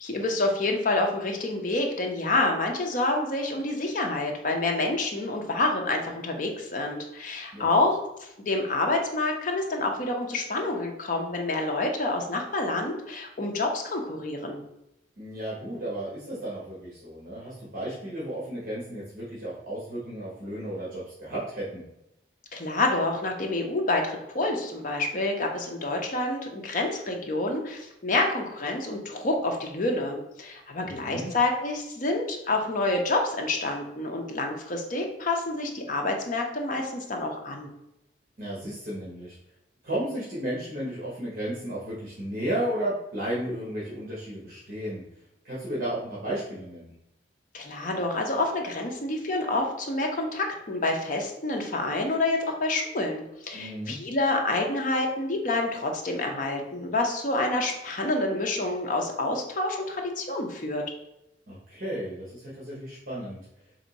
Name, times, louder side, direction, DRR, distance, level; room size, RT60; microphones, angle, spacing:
voice 1, 0.0-14.6 22.5-37.7 47.5-60.8, left 2 dB, 45° left, 2 dB, 0.6 m, -28 dB
voice 2, 7.5-7.9 15.2-21.8 30.8-31.3 38.4-39.4 39.8-45.0 45.4-46.9 53.5-54.0 61.5-63.4, right 1 dB, 50° right, -7 dB, 1.0 m, -33 dB
3.5 x 2.8 x 4.0 m, 0.87 s
head